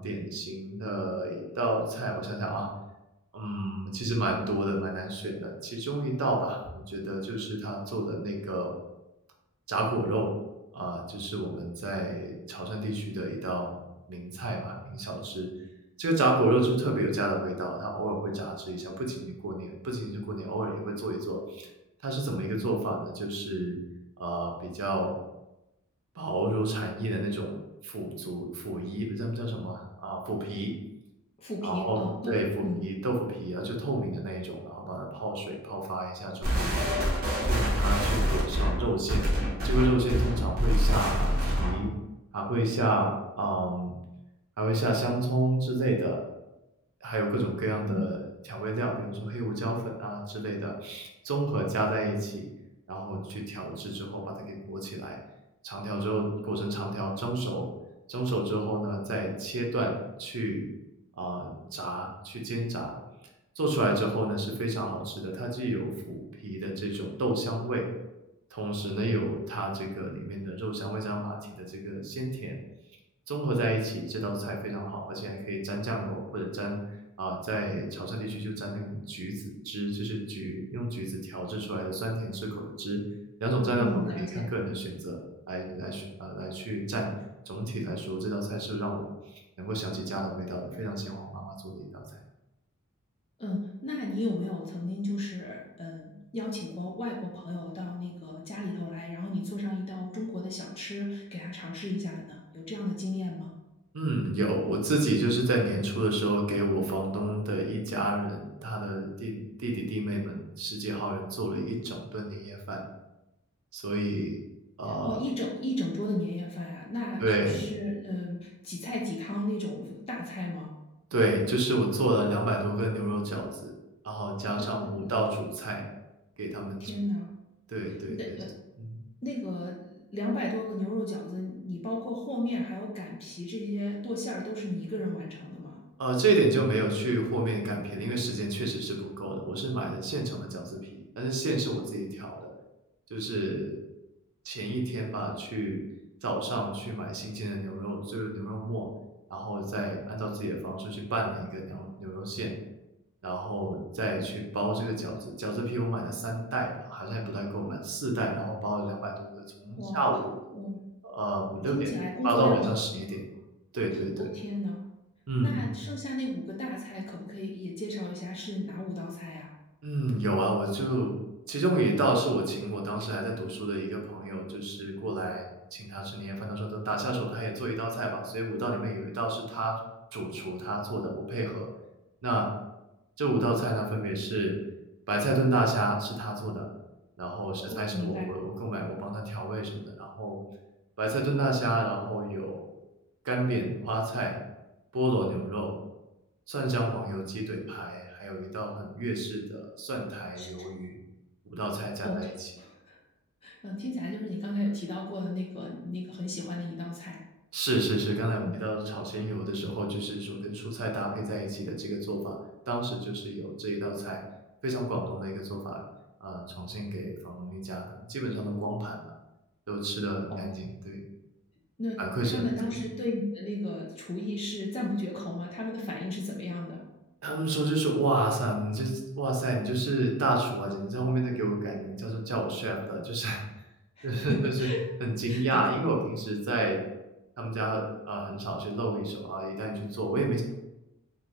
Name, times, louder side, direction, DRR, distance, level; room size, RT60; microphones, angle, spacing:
voice 1, 0.0-2.7 3.3-8.7 9.7-10.3 10.7-13.8 14.1-15.5 16.0-21.7 22.0-23.8 24.2-25.1 26.2-30.7 31.6-36.8 37.5-39.2 39.6-41.9 42.3-44.0 44.6-46.2 47.0-48.2 48.4-52.5 52.9-55.2 55.6-57.7 58.1-59.9 60.2-60.6 61.2-62.9 63.6-67.9 68.5-72.6 73.3-76.8 77.2-83.0 83.4-85.2 85.5-87.1 87.5-89.1 89.6-92.0 103.9-112.8 113.7-114.4 114.8-115.2 117.2-117.7 121.1-123.7 124.0-125.8 126.4-126.9 127.7-128.4 128.8-129.0 136.0-142.5 143.1-143.8 144.4-145.8 146.2-148.9 149.3-152.5 153.2-160.4 161.0-161.9 162.2-163.2 163.7-164.3 165.3-165.6 169.8-171.1 171.5-179.8 180.1-181.7 182.2-182.5 183.2-184.5 185.1-186.7 187.2-190.4 191.0-192.7 193.2-194.4 194.9-195.8 196.5-201.0 201.4-202.5 207.5-212.4 212.7-214.2 214.6-215.8 216.2-219.1 219.7-221.0 222.0-222.4 227.2-233.4 234.0-234.7 235.0-236.8 237.4-240.4, right 1 dB, 75° right, 1 dB, 0.6 m, -30 dB
voice 2, 31.4-32.8 47.9-48.1 83.8-84.5 93.4-103.5 115.0-120.7 124.4-125.1 126.8-127.3 128.1-128.5 129.2-135.8 159.7-160.0 160.5-160.8 161.7-162.7 162.9-163.0 164.2-164.8 165.3-169.5 187.5-188.3 200.4-200.5 202.0-203.0 203.4-207.2 208.4-208.5 220.3-220.5 221.8-226.8 234.0-234.8 235.3-235.8, left 1 dB, 25° left, -2 dB, 0.4 m, -34 dB
sound 1, 36.4-41.9, equal, 45° right, 0.8 m, -26 dB
3.2 x 2.5 x 2.5 m, 0.93 s
head